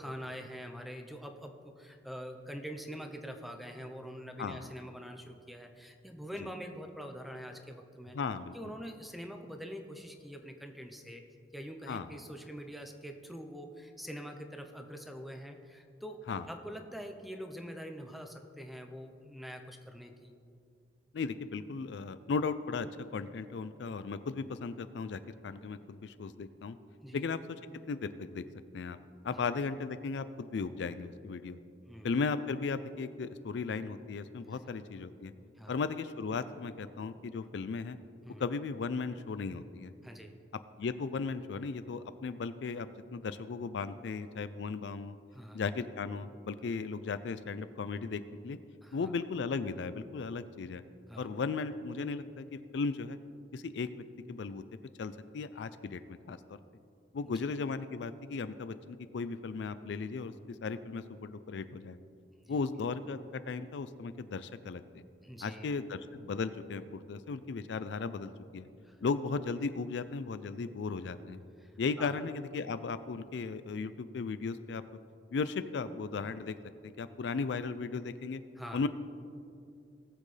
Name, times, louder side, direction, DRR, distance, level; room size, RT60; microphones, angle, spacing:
voice 1, 0.0-8.2 8.5-11.2 11.5-20.3 27.0-27.2 29.3-29.4 31.9-32.1 34.5-34.7 35.6-35.8 38.2-38.4 40.0-40.3 45.3-45.6 48.8-49.1 51.1-51.3 62.4-62.6 65.2-65.7 68.8-69.0 71.6-71.7 72.0-72.1 78.6-78.8, equal, ahead, 5 dB, 0.7 m, -45 dB
voice 2, 4.4-4.7 8.1-8.5 11.9-12.1 16.3-16.5 21.1-26.8 27.1-27.6 27.9-28.4 28.7-29.0 29.2-31.6 32.0-35.3 35.7-38.0 38.4-39.9 40.8-45.2 45.5-48.6 48.9-50.8 51.2-53.2 53.5-53.9 54.3-54.6 55.0-56.6 57.1-60.3 60.6-62.0 62.5-65.0 65.4-68.7 69.0-71.4 71.8-74.8 75.3-76.6 76.8-78.4 78.7-78.9, left 4 dB, 70° left, 13 dB, 0.4 m, -36 dB
19.0 x 7.5 x 3.3 m, 2.5 s
head